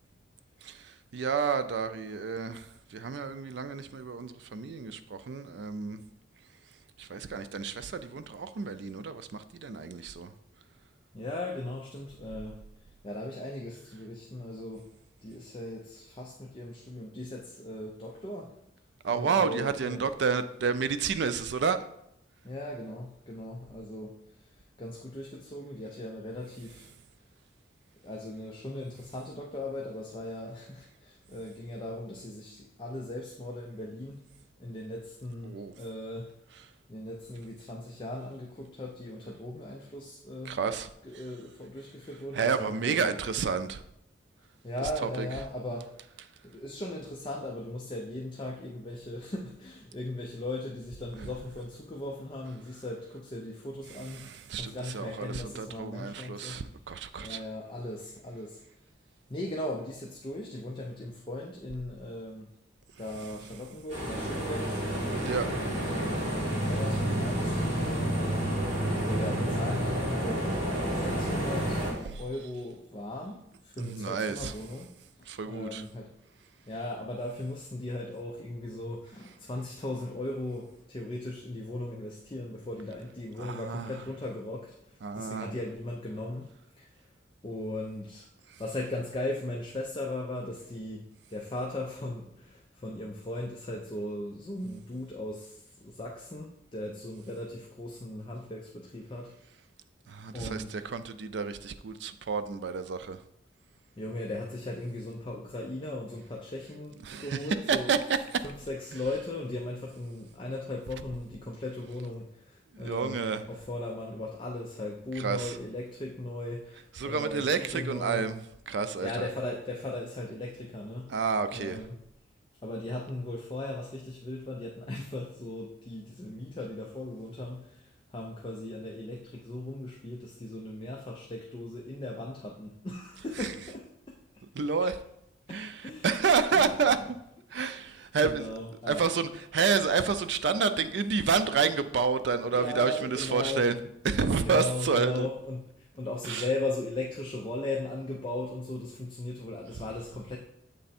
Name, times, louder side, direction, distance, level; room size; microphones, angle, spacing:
voice 1, 0.6-6.0 7.0-10.3 19.0-21.8 35.4-35.7 40.5-40.9 42.3-43.8 45.0-45.3 54.2-57.4 65.2-65.5 72.1-72.2 73.8-74.5 75.3-75.8 83.4-84.0 85.0-85.5 100.1-103.2 107.1-107.4 107.7-108.0 112.8-113.4 115.2-115.5 117.0-118.4 118.7-119.3 121.1-121.8 134.6-134.9 135.5-137.0 137.5-138.5 138.9-143.8 144.0-145.3 146.2-146.5, right 5 dB, 65° right, 0.4 m, -29 dB
voice 2, 11.1-12.6 13.0-14.9 15.2-18.6 19.1-20.0 22.4-26.9 28.0-34.2 34.6-36.3 36.9-40.6 41.0-43.1 44.6-56.6 57.2-58.6 59.3-62.5 63.0-68.5 69.0-70.5 70.9-71.9 72.2-74.9 75.2-76.1 76.7-86.5 86.8-86.9 87.4-88.3 88.6-91.0 91.3-99.3 100.3-100.8 104.0-108.0 108.4-113.2 113.5-118.2 119.0-121.2 121.5-122.0 122.6-134.2 134.8-134.9 135.5-136.1 136.5-137.1 138.2-139.1 142.4-143.7 144.5-150.4, left 1 dB, 25° left, 0.5 m, -38 dB
sound 1, 63.9-71.9, right 1 dB, 40° right, 1.7 m, -29 dB
7.6 x 3.4 x 4.2 m
head